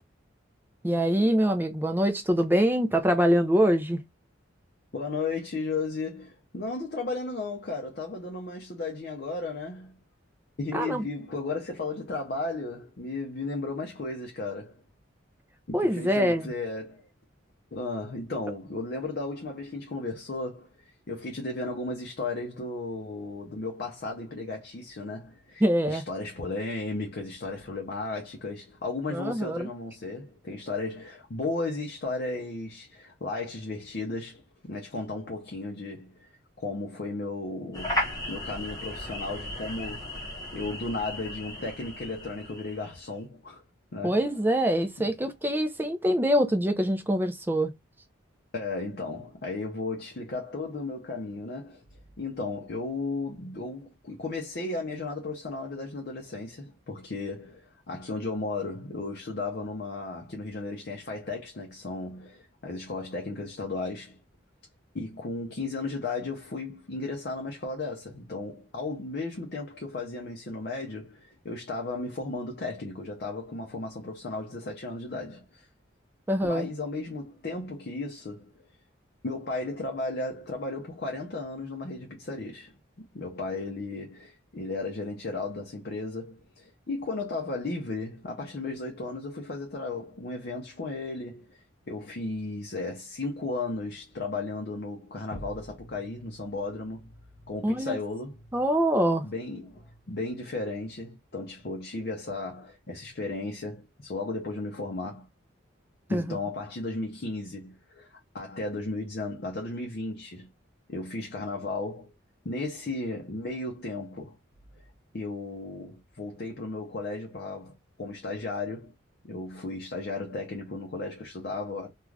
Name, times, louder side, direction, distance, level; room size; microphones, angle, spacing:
voice 1, 0.8-4.0 10.7-11.1 15.7-16.5 25.6-26.0 29.1-29.7 44.0-47.7 76.3-76.7 97.6-98.0 98.5-99.2 106.1-106.4, equal, 10° right, 0.3 m, -24 dB
voice 2, 4.9-10.0 10.6-14.8 15.7-17.1 17.7-36.3 36.6-40.2 40.5-43.6 43.9-44.4 45.0-45.1 48.5-64.2 64.9-75.7 76.4-78.6 79.2-97.2 97.5-98.3 99.2-105.3 106.1-110.5 110.9-112.1 112.4-114.4 115.1-118.9 119.2-121.9, left 3 dB, 50° left, 0.6 m, -35 dB
sound 1, 37.7-43.1, left 1 dB, 20° left, 0.8 m, -35 dB
2.4 x 2.3 x 3.1 m
head